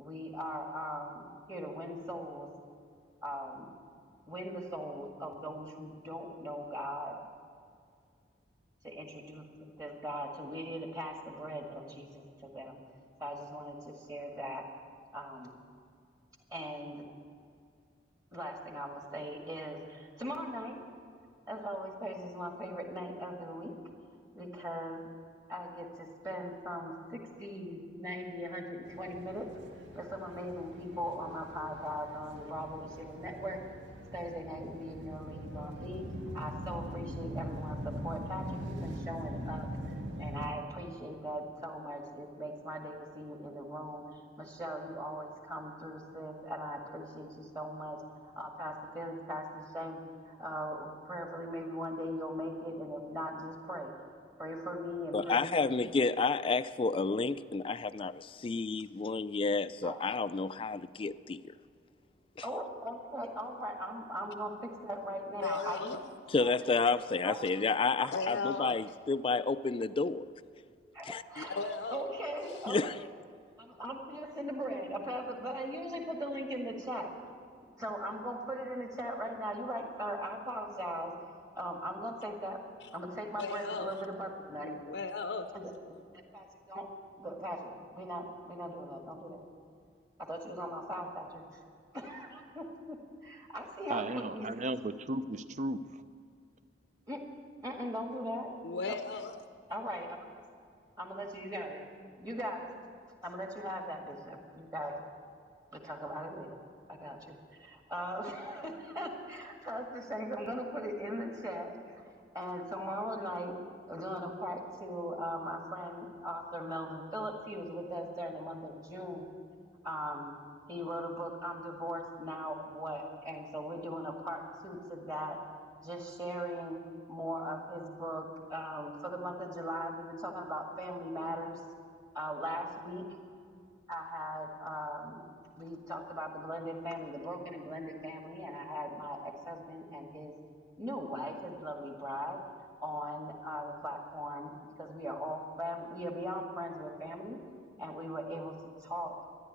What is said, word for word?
We are um, here to win souls, um, win the souls of those who don't know God, to introduce this God, to we're here to pass the bread of Jesus to them. So I just wanted to share that. Um, and the last thing I will say is tomorrow night, as always, Thursday is my favorite night of the week because I get to spend some sixty, ninety, one hundred twenty minutes with some amazing people on my podcast on the Bravo Shield Network. Thursday night will be in New Orleans on me. I so appreciate everyone's support. Patrick has been showing up, and I appreciate that so much. It makes my day to see you in the room. Michelle, you always come through, sis, and I appreciate you so much. Uh, Pastor Felix, Pastor Shane, uh, prayerfully maybe one day you'll make it, and if not, just pray. Pray for me. And well, I haven't get. I asked for a link, and I have not received one yet, so I don't know how to get there. Oh, okay, all right. I'm I'm gonna fix that right now. I, so that's what I'm saying. I said, I, I, I, I nobody, nobody opened the door. Okay. okay. I'm, I'm passing the bread. I pass it, but I usually put the link in the chat. So I'm gonna put it in the chat right now. You're right, sir. I apologize. Um, I'm gonna take that. I'm gonna take my bread with a little bit of butter tonight. Well, don't, but Patrick, we're not, we're not doing that. Don't do that. I thought you was on my side, Patrick. I see how I am, I am, but truth is truth. Mm, mm-mm, don't do that. Well, all right. I'm, I'm gonna let you. You got it. You got it. I'm gonna let you have that, Bishop. You got it. We'll talk about it later. I got you. Um, Pastor Shane, I'm gonna put it in the chat. And tomorrow night, we're doing a part two. Um, my friend, author Melvin Phillips, he was with us during the month of June. Um, he wrote a book, I'm Divorced, Now What? And so we're doing a part two to that, just sharing more of his book. Um, for the month of July, we were talking about family matters. Uh, last week, I had, um, we talked about the blended family, the broken and blended family, and I had my ex-husband and his new wife, his lovely bride, on uh, the platform because we are all family, we are beyond friends, we're family, and we were able to talk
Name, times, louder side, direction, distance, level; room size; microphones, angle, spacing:
voice 1, 0.0-2.5 3.2-3.8 4.3-7.2 8.8-9.4 9.8-12.8 13.2-14.6 15.1-15.5 16.5-17.0 18.3-20.8 21.5-23.7 24.3-25.0 25.5-29.5 29.9-33.6 34.1-36.1 36.3-39.7 40.2-50.0 50.2-53.9 54.4-55.4 59.8-60.0 62.4-66.6 67.2-67.4 68.0-68.1 70.9-72.9 73.6-77.1 77.8-81.1 81.5-82.6 82.9-84.7 85.5-85.7 86.1-86.9 87.2-89.4 90.2-91.4 91.9-94.5 97.1-97.2 97.6-98.5 98.9-99.0 99.7-100.4 101.0-101.8 102.2-102.7 103.2-105.0 105.7-106.6 106.9-107.3 107.6-112.0 112.3-113.6 113.9-119.3 119.8-120.4 120.7-125.4 125.8-126.8 127.1-131.6 132.1-133.0 133.9-135.3 135.6-140.3 140.8-142.4 142.8-147.4 147.8-148.5 148.8-149.1, equal, 20° right, 1.8 m, -40 dB
sound 1, 28.9-40.5, equal, 80° right, 1.7 m, -42 dB
voice 2, 55.1-61.4 62.4-62.5 66.3-70.3 71.0-71.2 72.7-73.0, left 4 dB, 30° left, 0.3 m, -31 dB
voice 3, 65.4-66.0 68.1-68.8 71.4-72.0 72.5-72.6 82.8-82.9 83.4-84.0 84.6-85.5 98.6-99.4, left 4 dB, 70° left, 0.6 m, -36 dB
voice 4, 93.9-96.0, right 1 dB, 40° right, 0.5 m, -35 dB
13.5 x 11.0 x 9.7 m
head